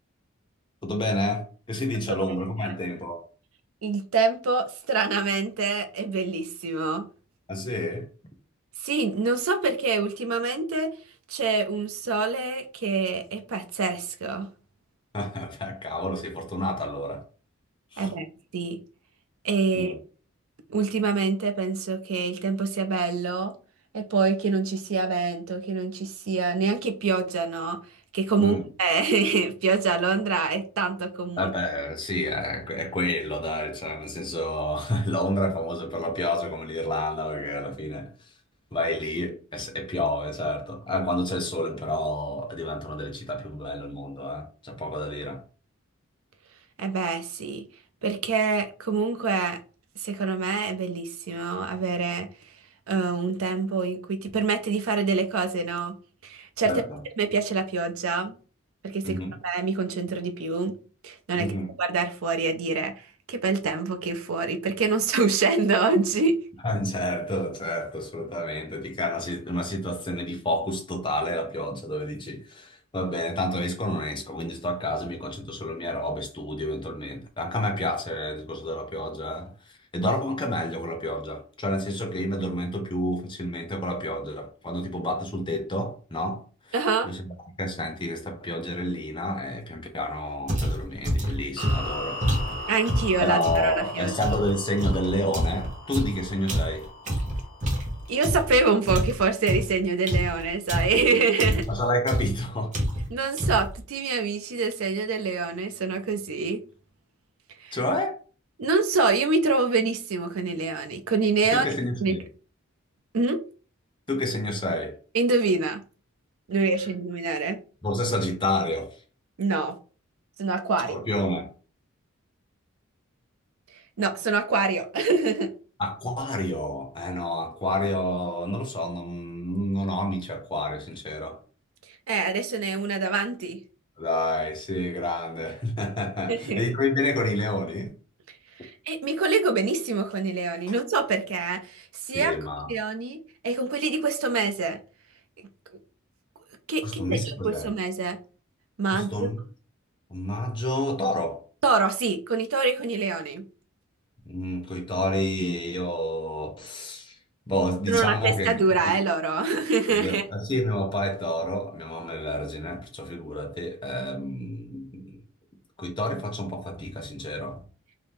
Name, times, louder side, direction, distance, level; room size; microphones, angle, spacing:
voice 1, 0.8-3.2 7.5-8.1 15.1-17.2 17.9-18.1 19.7-20.0 28.4-28.7 31.4-38.1 38.7-45.4 56.6-57.0 59.0-59.4 61.3-61.7 66.6-79.5 79.9-86.7 87.0-92.2 92.5-92.7 93.2-96.9 101.7-102.8 107.7-108.1 111.5-112.2 114.1-115.0 117.8-119.0 120.9-121.5 125.8-131.4 134.0-138.0 142.1-142.7 146.8-147.7 148.9-149.4 150.1-151.4 154.3-157.2 157.5-158.6 158.9-159.0 159.9-165.2 165.8-167.6, left 1 dB, 25° left, 0.6 m, -29 dB
voice 2, 3.8-7.1 8.8-10.9 11.3-14.5 18.0-18.3 18.5-18.8 19.4-19.9 20.7-23.5 23.9-27.8 28.1-31.5 46.8-47.6 48.0-49.6 50.0-52.3 52.9-56.0 56.2-56.7 57.2-58.4 58.8-60.8 61.0-63.0 63.3-66.4 86.7-87.1 92.7-94.1 98.1-101.7 103.1-106.6 107.6-107.8 108.6-111.7 112.0-112.2 113.1-113.4 115.1-115.8 116.5-117.6 119.4-119.8 120.4-121.1 124.0-125.5 132.1-133.6 136.3-136.6 138.6-142.3 142.7-144.8 146.7-148.2 148.8-149.1 151.6-153.5 157.9-160.2, right 4 dB, 80° right, 0.5 m, -25 dB
sound 1, 90.5-93.7 94.2-98.6 98.8-101.1 101.4-101.8 102.1-102.4 102.7-103.1 103.4-103.8, equal, 35° right, 0.9 m, -27 dB
sound 2, 91.6-98.7, left 1 dB, 50° left, 1.2 m, -39 dB
2.8 x 2.7 x 3.4 m
head